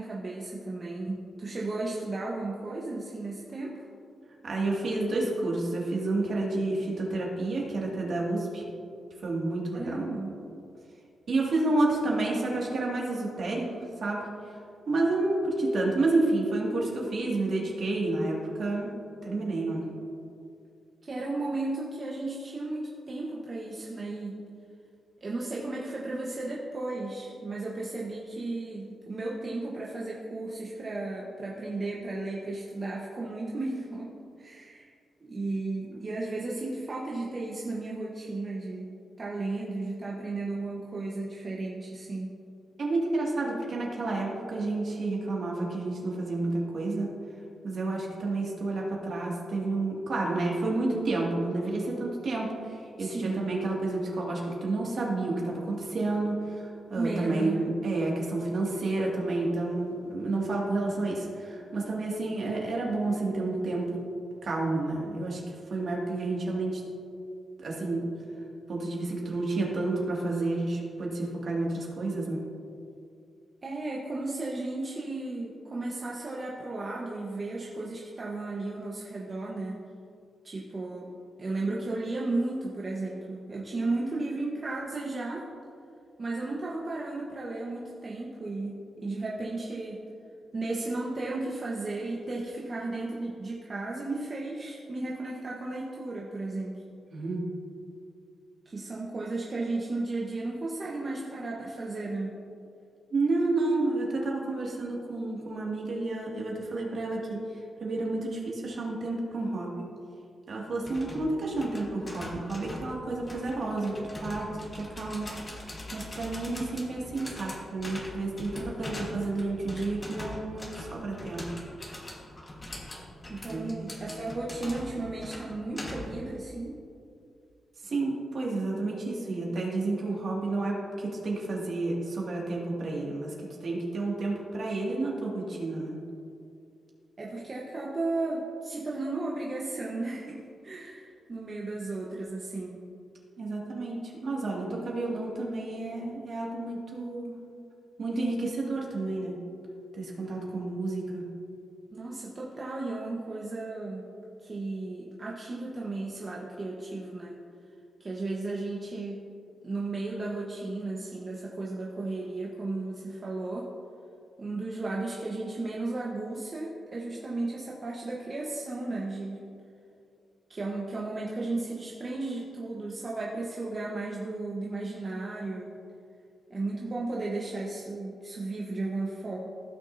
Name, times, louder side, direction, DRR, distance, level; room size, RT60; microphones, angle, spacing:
voice 1, 0.0-3.9 9.7-10.3 21.1-24.3 25.2-34.1 34.4-34.9 35.2-38.9 39.2-42.3 53.0-53.4 57.0-57.7 73.6-79.8 80.4-81.1 81.4-85.5 86.2-90.0 90.5-96.7 98.6-102.3 123.3-126.8 137.2-142.8 151.9-154.0 154.4-157.3 158.0-159.2 159.6-163.7 164.4-169.4 170.5-175.7 176.5-179.4, right 2 dB, 40° right, -4 dB, 1.2 m, -34 dB
voice 2, 4.4-8.6 9.2-10.1 11.3-13.7 14.0-14.2 14.9-18.9 19.2-19.8 35.9-36.0 42.8-47.1 47.6-56.6 56.9-63.9 64.4-65.4 65.7-66.8 67.6-68.1 68.7-72.4 97.1-97.4 103.1-107.4 107.8-109.7 110.5-114.5 114.7-115.3 115.9-121.5 123.5-123.9 127.8-136.0 143.4-147.4 148.0-149.3 149.9-151.3, right 2 dB, 60° right, -3 dB, 2.2 m, -30 dB
sound 1, 110.8-126.3, left 1 dB, 30° left, 1.5 m, -42 dB
16.0 x 6.3 x 2.7 m, 2.4 s
cardioid pair, 80°, 0 cm